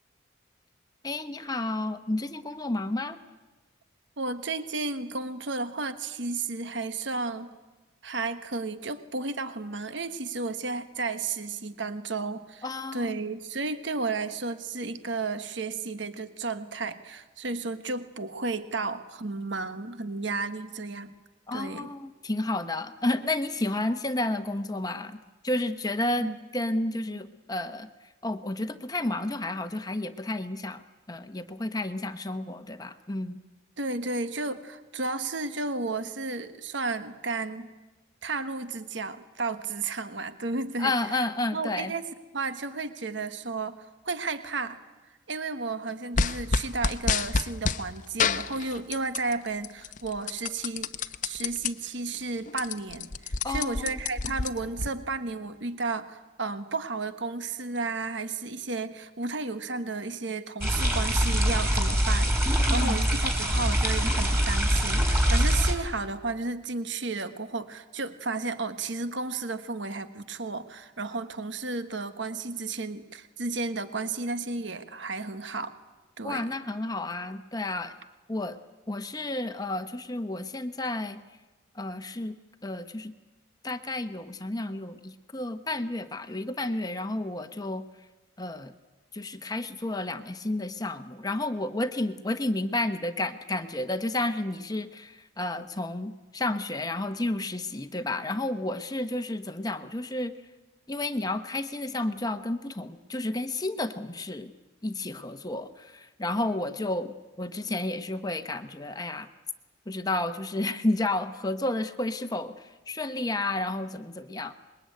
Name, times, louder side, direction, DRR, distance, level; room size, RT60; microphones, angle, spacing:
voice 1, 1.0-3.2 12.6-13.2 21.5-25.2 25.4-27.9 28.2-30.8 31.1-33.4 40.8-41.9 53.4-54.0 62.7-63.0 76.2-77.9 78.3-78.6 78.9-81.2 81.7-82.4 82.6-83.1 83.6-87.8 88.4-88.7 89.1-100.3 100.9-104.5 104.8-109.3 109.9-114.5, left 2 dB, 20° left, 8 dB, 1.0 m, -31 dB
voice 2, 4.2-7.5 8.0-12.7 12.9-21.1 21.5-21.9 26.2-26.4 33.8-37.7 38.2-41.2 41.5-42.0 42.3-44.8 45.3-75.8 76.2-76.4, right 3 dB, 65° right, 10 dB, 1.3 m, -33 dB
sound 1, 46.2-47.8 48.2-49.3 49.6-51.7 52.1-52.2 52.5-54.9, left 5 dB, 40° left, 0.8 m, -28 dB
sound 2, 60.6-65.7, equal, 10° right, 4.0 m, -24 dB
26.0 x 22.0 x 9.3 m, 1.1 s
head